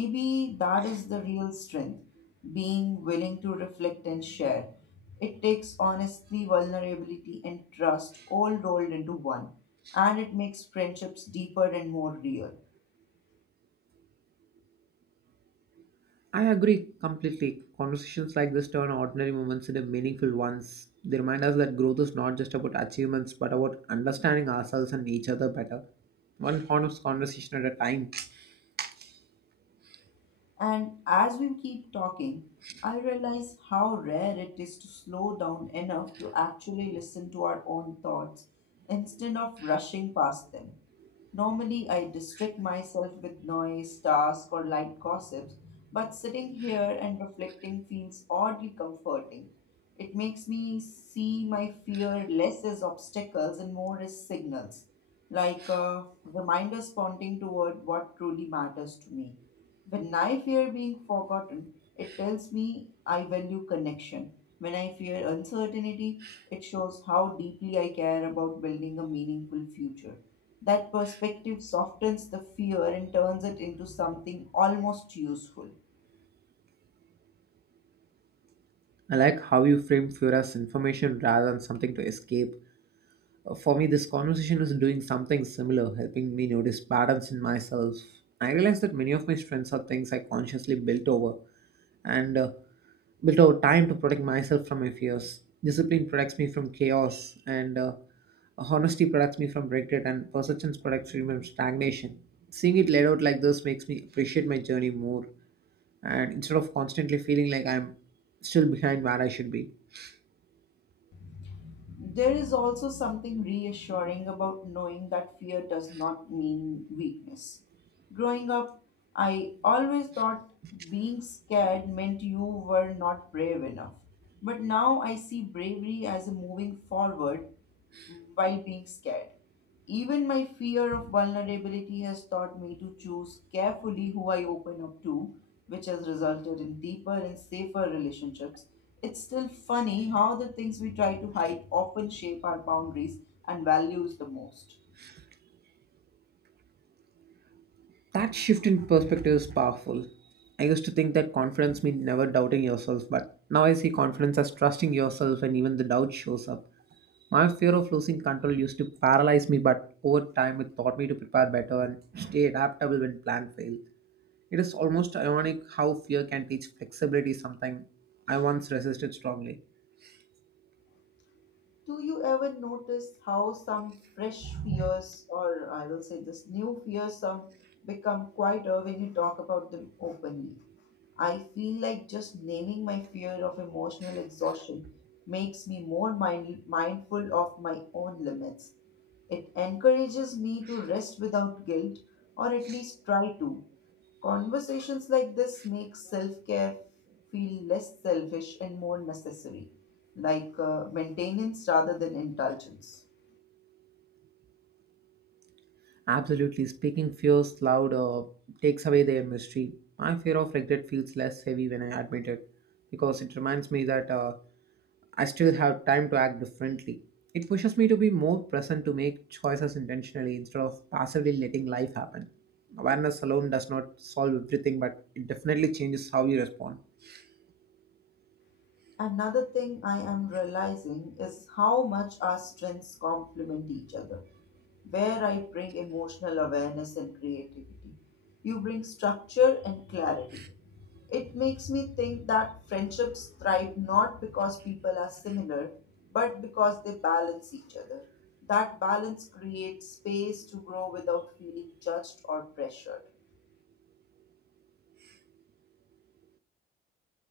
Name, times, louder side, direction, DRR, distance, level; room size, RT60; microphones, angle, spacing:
voice 1, 0.0-2.0 2.4-4.7 5.2-9.5 9.9-12.5 30.6-32.4 32.8-38.3 38.9-40.7 41.3-45.5 45.9-49.5 50.0-50.9 51.2-54.7 55.3-59.3 59.9-61.7 62.0-64.3 64.6-66.1 66.5-70.1 70.6-75.7 111.2-117.6 118.1-118.7 119.1-120.4 120.7-123.9 124.4-127.4 128.1-129.2 129.9-135.3 135.7-138.5 139.0-143.1 143.4-144.5 171.9-177.5 177.8-180.5 181.2-184.8 185.3-188.7 189.3-191.9 192.4-193.6 194.2-196.7 197.3-199.6 200.2-203.0 229.0-234.2 234.9-237.9 238.4-240.4 241.1-245.7 246.1-248.0 248.5-253.0, left 7 dB, 65° left, 3 dB, 2.8 m, -31 dB
voice 2, 16.3-25.8 26.4-28.4 28.8-28.9 32.6-32.7 62.0-62.2 66.2-66.4 79.1-82.5 83.4-88.1 88.4-91.3 92.0-92.5 93.2-95.4 95.6-97.9 98.6-102.1 102.5-105.2 106.0-107.9 108.4-109.7 109.9-110.1 127.9-128.1 145.0-145.1 148.1-150.1 150.6-153.2 153.5-156.6 157.3-163.8 164.5-166.7 166.9-167.8 168.3-169.5 174.5-174.9 190.7-190.8 206.1-208.3 208.6-209.7 210.0-212.4 213.0-214.3 215.2-217.0 217.3-222.3 222.7-226.8 227.0-227.2, right 7 dB, 55° right, 11 dB, 1.3 m, -27 dB
21.0 x 7.8 x 5.3 m, 0.38 s
cardioid pair, 90°, 20 cm